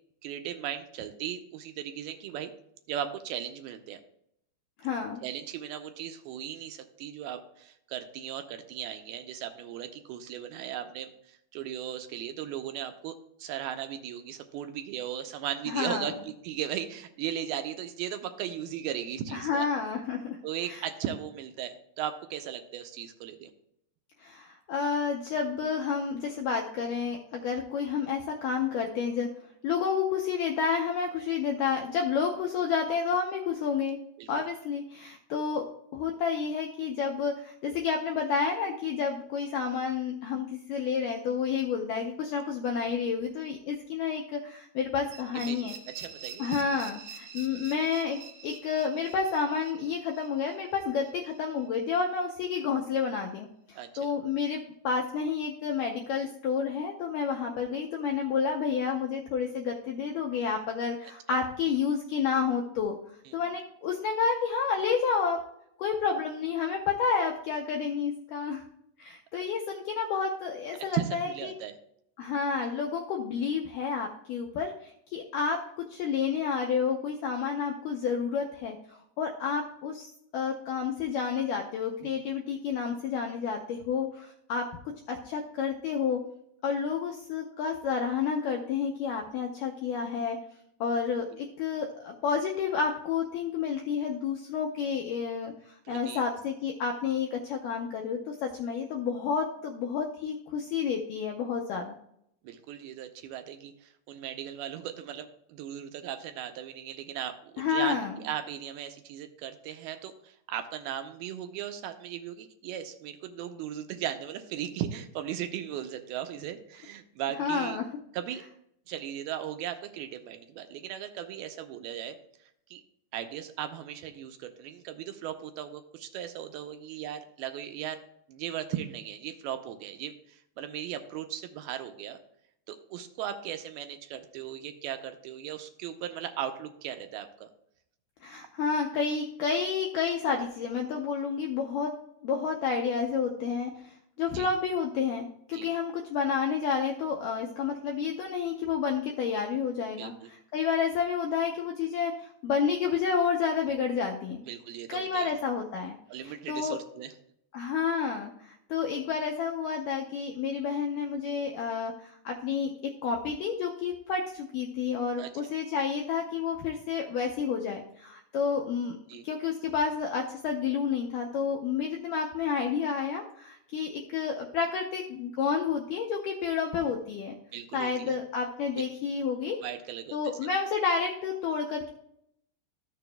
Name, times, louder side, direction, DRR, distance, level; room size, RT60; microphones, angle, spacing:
voice 1, 0.2-2.5 2.9-4.0 5.2-19.7 20.4-23.5 34.2-34.3 45.3-46.6 53.7-54.1 63.3-63.4 70.8-71.8 82.0-82.1 95.9-96.2 102.4-117.8 118.1-118.4 118.9-122.2 122.7-122.8 123.1-128.0 128.3-132.2 132.7-137.5 144.3-144.5 145.5-145.7 149.9-150.3 154.4-155.3 156.1-157.1 165.2-165.3 169.1-169.3 177.5-178.2 179.6-180.2, right 10 dB, 80° right, 7 dB, 2.4 m, -37 dB
voice 2, 4.8-5.2 15.7-16.1 19.3-20.4 20.7-20.8 24.2-29.3 29.6-34.0 34.3-35.6 35.9-45.7 46.4-63.0 63.3-65.4 65.8-68.6 69.0-71.5 72.2-75.6 75.9-80.1 80.3-84.7 85.1-86.2 86.6-90.4 90.8-102.0 107.6-108.2 117.4-117.9 138.2-142.0 142.2-154.4 154.9-156.0 156.2-156.8 157.5-169.0 169.2-177.3 177.7-179.6 180.1-181.9, left 6 dB, 85° left, 2 dB, 1.9 m, -30 dB
sound 1, 45.1-51.9, right 7 dB, 50° right, 1.7 m, -46 dB
13.5 x 6.8 x 2.2 m, 0.74 s
omnidirectional pair, 4.6 m